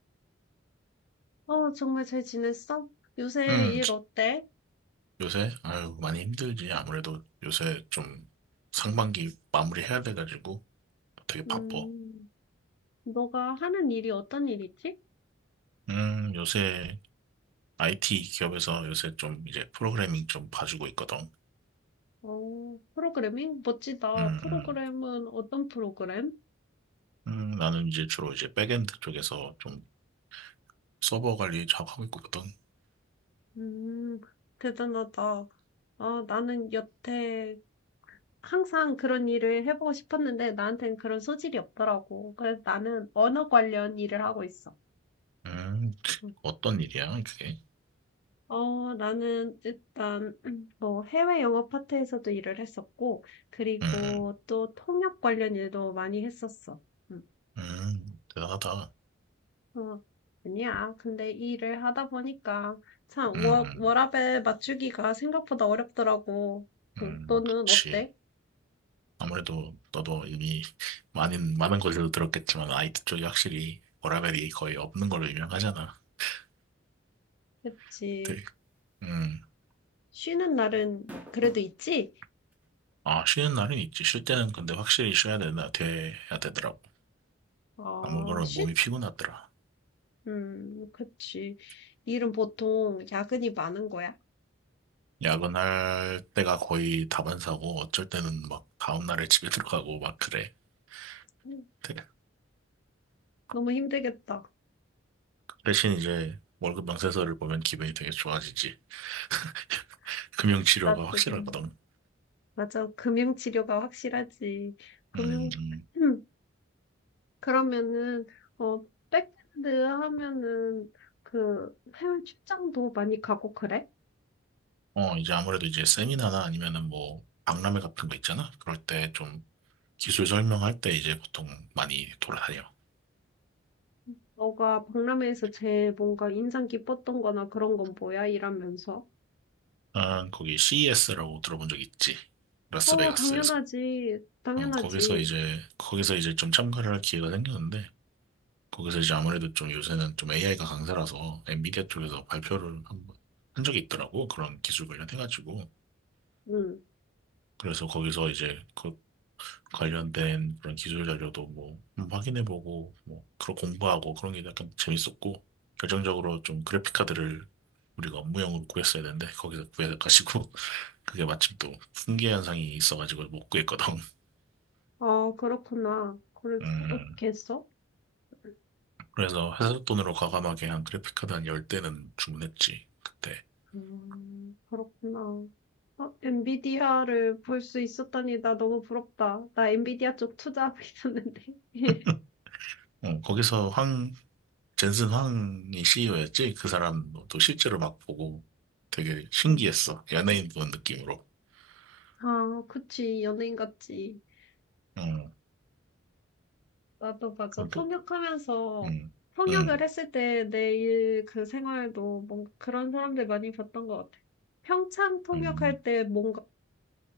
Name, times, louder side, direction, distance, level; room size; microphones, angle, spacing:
voice 1, 1.5-2.9 3.2-4.4 11.5-12.3 13.1-14.9 22.2-26.3 33.6-34.2 34.6-35.5 36.0-37.6 38.4-44.5 46.2-46.3 48.5-52.7 53.0-56.8 57.1-57.2 59.7-60.0 60.4-62.8 63.1-66.6 67.0-68.1 77.6-78.3 80.1-82.1 87.8-88.7 90.3-90.9 91.2-94.1 101.4-101.6 103.5-104.4 110.9-111.0 111.3-111.5 112.6-115.5 116.0-116.2 117.4-118.3 118.6-118.8 119.1-119.2 119.6-120.9 121.3-123.8 134.1-139.0 142.9-144.2 144.4-145.3 156.5-156.8 175.0-176.2 176.4-176.6 176.9-177.6 178.4-178.5 183.7-185.5 186.0-191.2 191.5-192.0 199.5-199.6 202.2-204.2 207.0-208.9 209.4-214.0 214.7-216.4, left 5 dB, 55° left, 0.4 m, -30 dB
voice 2, 3.5-3.9 5.2-8.2 8.7-10.6 11.3-11.9 15.9-17.0 17.8-21.3 24.2-24.7 27.3-29.8 30.3-30.5 31.0-32.5 45.4-47.5 53.8-54.2 57.6-58.9 60.7-60.8 63.3-63.8 67.0-67.4 67.7-68.0 69.2-73.8 74.0-76.4 78.2-78.5 79.0-79.4 83.1-86.7 88.0-89.5 95.2-100.5 100.9-101.2 101.8-102.0 105.6-111.7 115.1-115.8 125.0-127.2 127.5-129.4 130.0-132.7 139.9-142.3 142.7-143.5 144.6-147.9 148.7-153.1 153.6-155.7 157.6-158.9 159.4-165.4 165.8-167.4 168.0-174.1 176.6-177.2 179.2-182.8 183.2-183.4 192.5-194.1 194.8-198.4 198.9-201.2 201.8-202.0 205.0-205.3 207.6-207.8 208.8-209.1 209.5-209.8 215.3-215.7, right 8 dB, 85° right, 0.3 m, -30 dB
sound 1, 79.1-79.4 79.7-79.8 80.8-81.7 82.5-82.6 84.2-84.3, equal, 5° right, 0.5 m, -44 dB
3.0 x 3.0 x 2.7 m
head